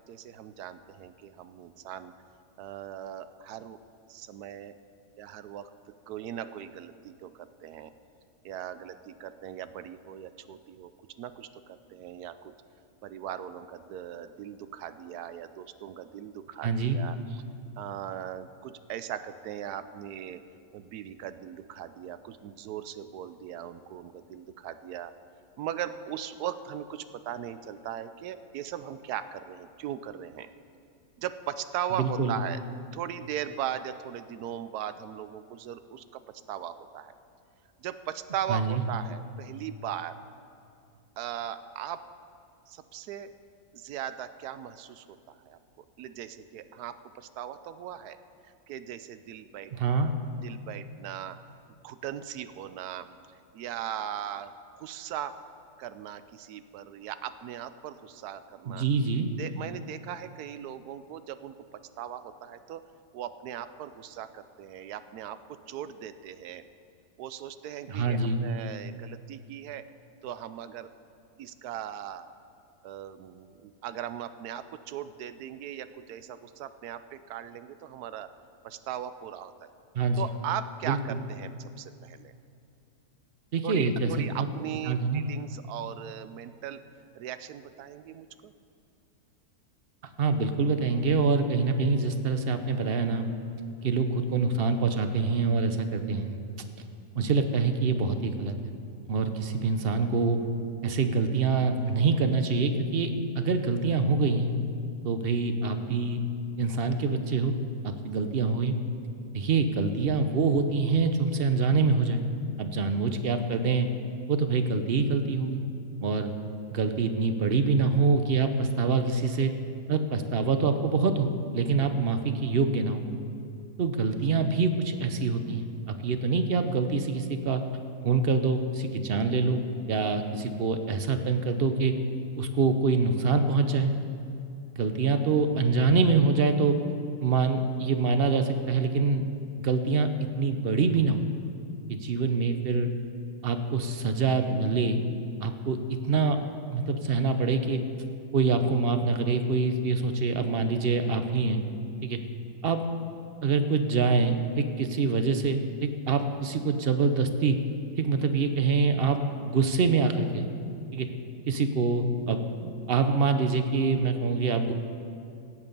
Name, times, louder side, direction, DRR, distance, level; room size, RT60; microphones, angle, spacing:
voice 1, 0.1-2.1 2.6-3.8 4.1-4.7 5.2-5.7 6.1-7.9 8.4-10.9 11.2-12.5 13.0-17.4 17.8-20.4 20.7-25.1 25.6-30.5 31.2-36.2 36.5-37.1 37.8-40.2 41.2-42.0 42.7-43.3 43.7-48.2 48.7-51.4 51.8-53.1 53.5-55.3 55.8-58.9 59.4-61.5 62.0-62.8 63.1-66.6 67.2-69.8 70.2-70.9 71.4-72.3 72.8-78.3 78.6-79.7 80.2-82.3 83.6-86.8 87.2-88.5, right 10 dB, 80° right, 12 dB, 1.1 m, -38 dB
voice 2, 16.6-17.0 32.0-32.3 38.5-38.8 49.7-50.1 58.7-59.3 67.9-68.5 79.9-80.2 80.8-81.0 83.5-84.1 84.4-84.5 84.9-85.2 90.2-93.3 93.8-96.3 97.1-98.5 99.1-100.4 100.8-104.6 105.0-106.2 106.6-107.5 107.8-108.8 109.3-112.3 112.6-113.9 114.3-115.6 116.0-116.3 116.7-119.5 119.9-121.3 121.5-123.1 123.8-127.6 128.0-129.6 129.9-131.9 132.4-133.9 134.8-136.8 137.2-139.2 139.6-140.1 140.4-141.3 141.9-142.9 143.4-145.0 145.4-146.4 146.7-147.8 148.3-151.6 152.0-152.2 152.6-152.8 153.4-157.6 158.0-160.5 160.9-161.1 161.5-164.7, right 4 dB, 50° right, 8 dB, 0.8 m, -25 dB
17.0 x 8.3 x 5.3 m, 2.5 s
omnidirectional pair, 1.7 m